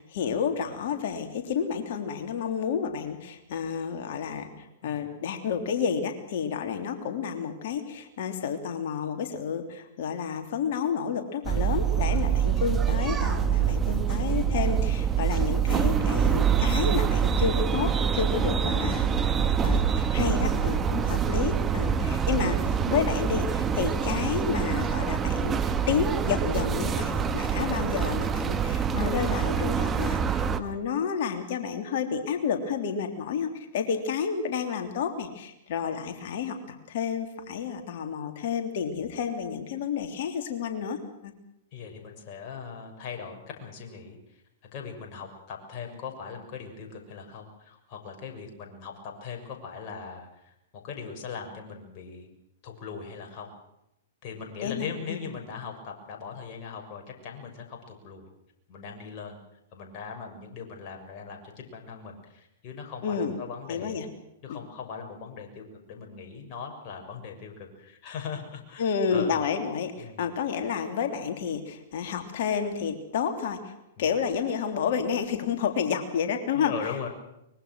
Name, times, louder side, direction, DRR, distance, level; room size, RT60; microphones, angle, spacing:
voice 1, 0.0-19.3 19.6-22.6 22.9-41.3 54.6-55.2 63.0-63.4 63.7-64.1 64.5-64.6 68.8-73.7 74.0-76.7, left 7 dB, 55° left, 6 dB, 3.3 m, -30 dB
sound 1, 11.4-30.6, right 7 dB, 20° right, 1.6 m, -25 dB
voice 2, 12.1-12.5 20.8-21.4 41.7-44.4 44.7-52.3 52.6-53.5 54.2-58.3 58.7-59.4 59.7-64.0 64.4-69.3 70.0-70.2 74.0-74.1 76.5-77.1, left 6 dB, 40° left, 2 dB, 6.7 m, -40 dB
24.0 x 22.0 x 6.4 m, 0.83 s
figure-of-eight pair, 110°, 0 cm